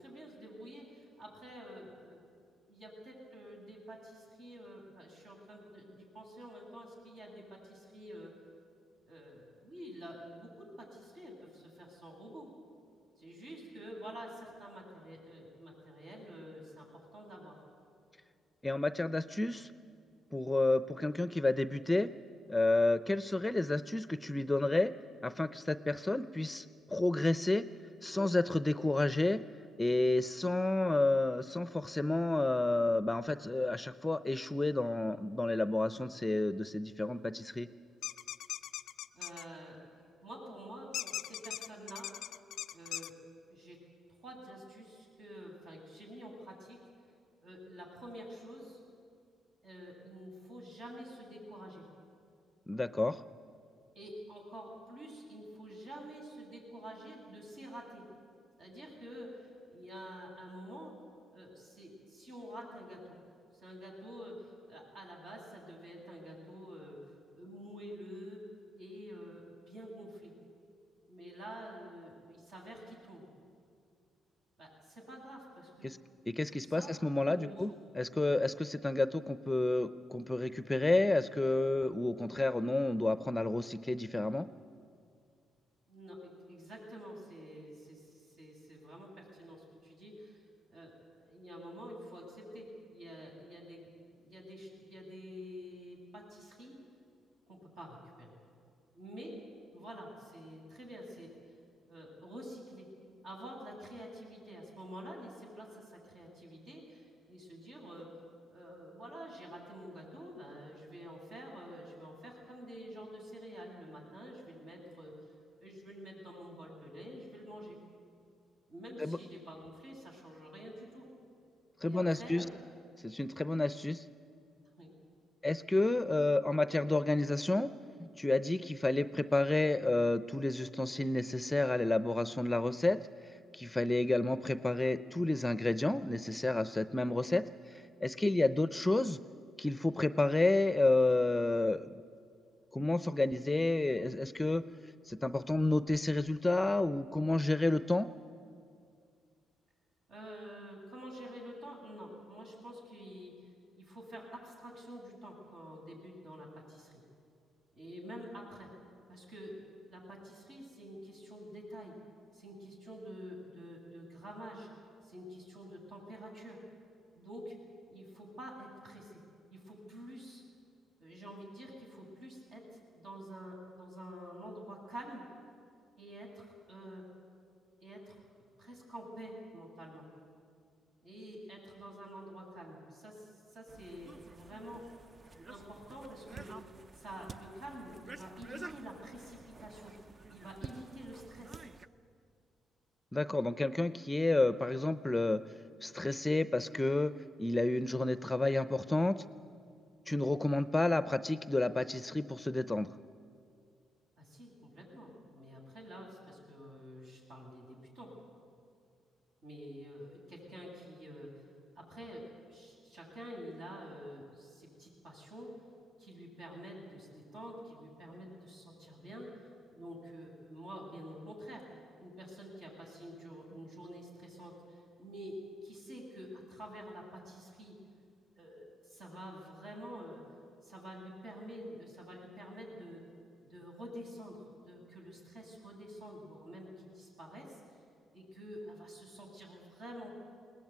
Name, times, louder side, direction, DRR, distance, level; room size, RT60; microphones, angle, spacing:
voice 1, 0.0-2.3 2.7-8.3 9.1-12.5 13.2-17.6 39.1-39.8 40.2-42.1 42.7-43.2 43.5-43.8 44.2-46.9 47.4-48.8 49.6-51.9 53.9-58.0 58.6-60.9 61.3-63.2 63.6-67.0 67.3-68.4 68.7-70.3 71.1-73.3 74.6-75.9 76.5-76.9 77.3-77.6 85.9-90.4 90.7-96.8 97.5-98.3 98.9-99.4 99.7-101.3 101.9-102.9 103.2-108.1 108.5-115.1 115.6-117.8 118.7-121.1 121.8-122.5 124.8-124.9 150.1-153.3 153.8-156.9 157.7-158.7 159.1-162.0 162.3-164.7 165.0-166.6 167.1-167.6 167.9-169.2 169.5-170.4 171.0-172.7 172.9-175.3 176.0-177.1 177.8-178.2 178.6-180.1 181.0-184.8 185.5-186.5 186.9-190.0 190.3-191.6 204.2-208.1 209.4-211.4 211.8-215.6 216.0-219.4 219.7-221.7 222.0-227.8 228.4-230.2 230.6-233.0 233.4-237.6 238.1-240.1, equal, 65° right, -1 dB, 7.9 m, -48 dB
voice 2, 18.6-19.7 20.3-22.1 22.5-24.9 25.2-27.7 28.0-29.4 29.8-37.7 52.7-53.2 75.8-76.0 76.3-84.5 119.0-119.2 121.8-122.4 123.0-124.0 125.4-127.7 128.0-133.0 133.5-139.2 139.6-141.9 142.7-144.6 145.1-148.1 193.1-195.4 195.8-197.1 197.4-199.2 200.1-202.9, left 2 dB, 15° left, 13 dB, 0.6 m, -30 dB
sound 1, 38.0-39.4 40.9-43.1, left 12 dB, 85° left, 0.5 m, -40 dB
sound 2, 183.7-191.9, right 4 dB, 35° right, 0.6 m, -50 dB
21.0 x 18.5 x 9.5 m, 2.3 s
cardioid pair, 90°, 0 cm